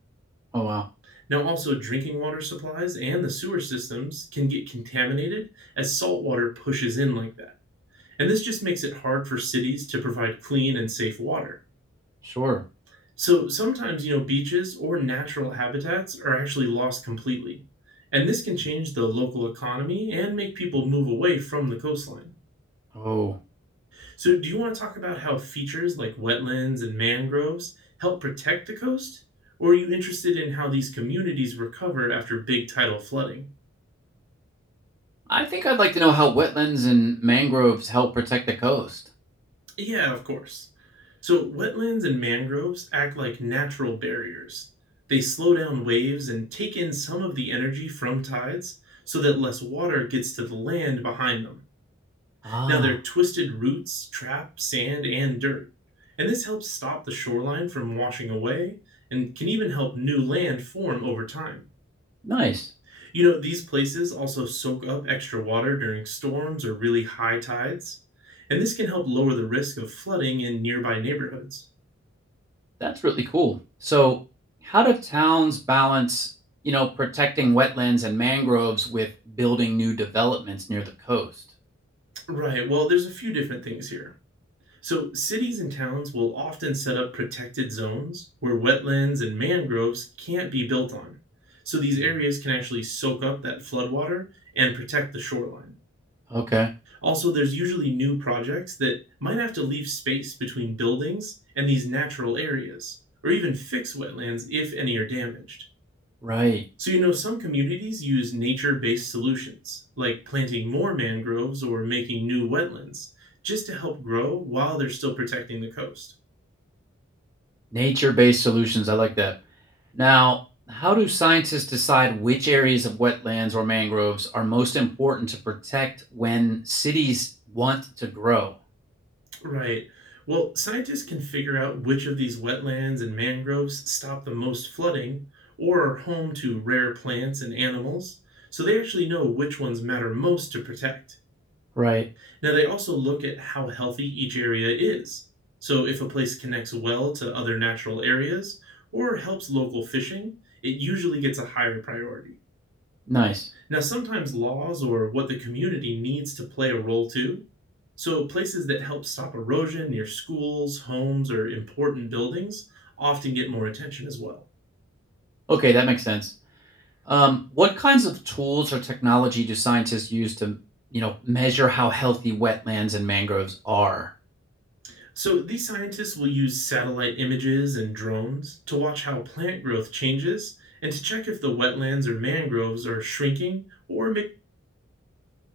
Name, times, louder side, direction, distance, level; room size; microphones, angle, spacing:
voice 1, 0.5-0.8 12.2-12.6 22.9-23.4 35.3-39.0 52.4-52.9 62.2-62.7 72.8-74.2 74.6-76.3 76.6-79.1 79.4-81.3 96.3-96.7 106.2-106.6 117.7-119.3 120.0-120.4 120.7-125.9 126.1-127.3 127.5-128.5 141.8-142.0 153.1-153.5 165.5-166.3 167.1-170.6 170.9-174.1, right 1 dB, 15° right, 0.4 m, -22 dB
voice 2, 1.3-7.5 8.2-11.6 13.2-17.6 18.1-22.2 23.9-27.7 28.0-29.1 29.6-33.5 39.8-40.6 41.2-44.6 45.1-48.7 49.1-51.5 52.4-55.6 56.2-58.7 59.1-61.6 62.9-67.9 68.5-71.6 82.3-84.1 84.8-91.2 91.7-94.2 94.5-95.6 97.0-102.9 103.2-105.6 106.8-113.1 113.4-116.1 129.4-129.8 130.3-135.2 135.6-138.1 138.5-141.0 142.4-145.2 145.6-148.5 148.9-150.3 150.6-152.2 153.7-157.4 158.0-162.6 163.0-164.4 174.9-180.5 180.8-183.6 183.9-184.2, left 1 dB, 85° right, 1.2 m, -26 dB
4.5 x 2.4 x 2.4 m
head